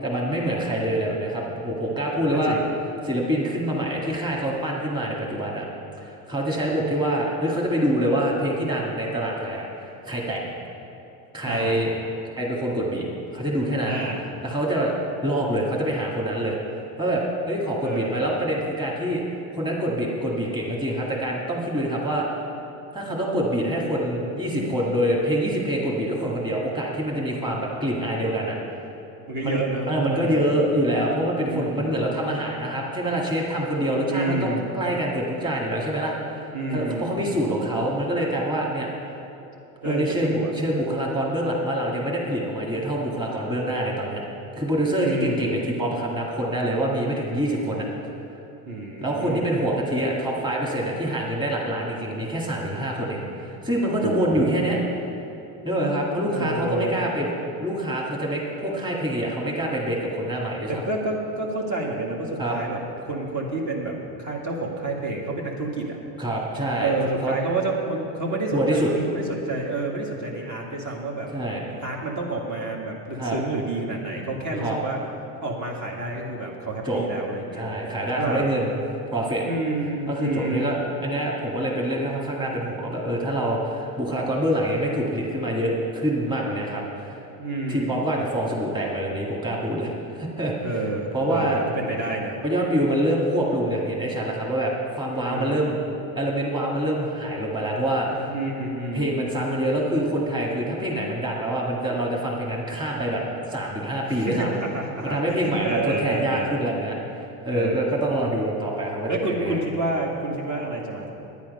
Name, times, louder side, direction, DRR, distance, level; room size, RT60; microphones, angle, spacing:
voice 1, 0.0-2.6 3.0-5.7 6.0-9.7 10.1-10.5 11.3-11.9 12.4-13.1 13.3-14.0 14.4-14.9 15.2-16.6 17.0-19.2 19.5-22.3 22.9-28.6 29.4-36.1 36.7-38.9 39.8-44.2 44.6-47.9 49.0-54.8 55.6-57.3 57.6-60.8 62.4-62.6 66.2-66.9 67.2-67.3 68.5-68.9 71.3-71.6 73.2-73.4 74.5-74.8 76.8-77.0 77.5-78.7 79.1-79.5 80.1-87.2 87.7-90.5 91.1-91.6 92.4-95.8 96.2-98.3 98.9-103.2 103.5-104.5 105.0-109.6, right 1 dB, 10° right, -3 dB, 1.7 m, -25 dB
voice 2, 11.5-11.8 13.9-14.2 17.8-18.3 29.3-30.5 31.4-32.0 34.0-34.7 36.5-37.2 39.8-40.5 45.0-45.6 48.7-49.4 54.0-54.5 56.3-56.9 60.7-62.8 63.1-66.0 66.8-71.3 71.8-75.0 75.4-77.7 78.2-78.5 79.4-80.8 87.4-87.9 90.6-92.4 95.1-95.6 98.1-99.1 104.1-106.5 107.5-107.9 109.1-111.1, right 2 dB, 40° right, -1 dB, 1.8 m, -29 dB
10.5 x 9.9 x 5.3 m, 2.9 s
supercardioid pair, 125°, 43 cm